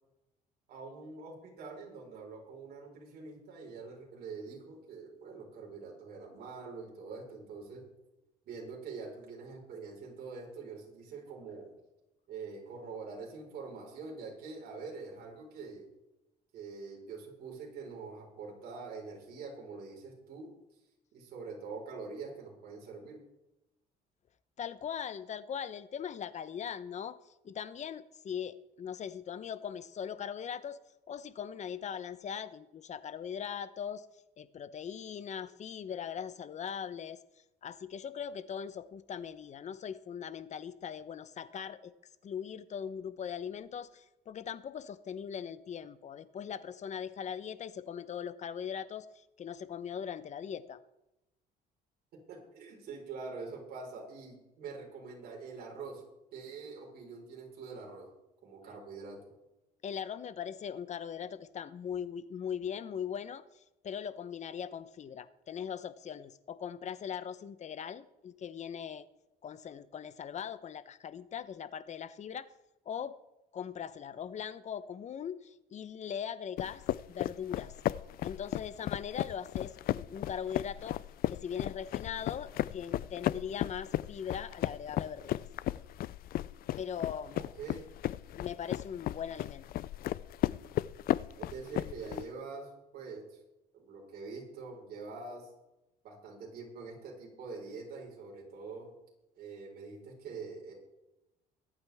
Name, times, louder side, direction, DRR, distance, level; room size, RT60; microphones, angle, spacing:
voice 1, 0.7-7.8 8.5-11.7 12.3-15.9 16.5-20.5 21.1-23.2 52.3-56.0 56.3-58.1 58.4-59.2 87.3-87.8 91.4-93.4 93.7-95.5 96.0-98.9 99.4-100.7, right 4 dB, 65° right, -2 dB, 4.8 m, -45 dB
voice 2, 24.6-30.8 31.1-34.1 34.4-37.2 37.6-41.9 42.2-50.8 59.8-69.1 69.4-72.5 72.9-73.2 73.5-76.8 77.1-77.7 78.2-81.0 81.3-85.3 86.8-87.4 88.3-89.6, left 8 dB, 45° left, 14 dB, 0.9 m, -40 dB
sound 1, 76.6-92.2, left 14 dB, 60° left, 0.4 m, -35 dB
23.0 x 8.8 x 3.6 m, 0.94 s
cardioid pair, 110°, 17 cm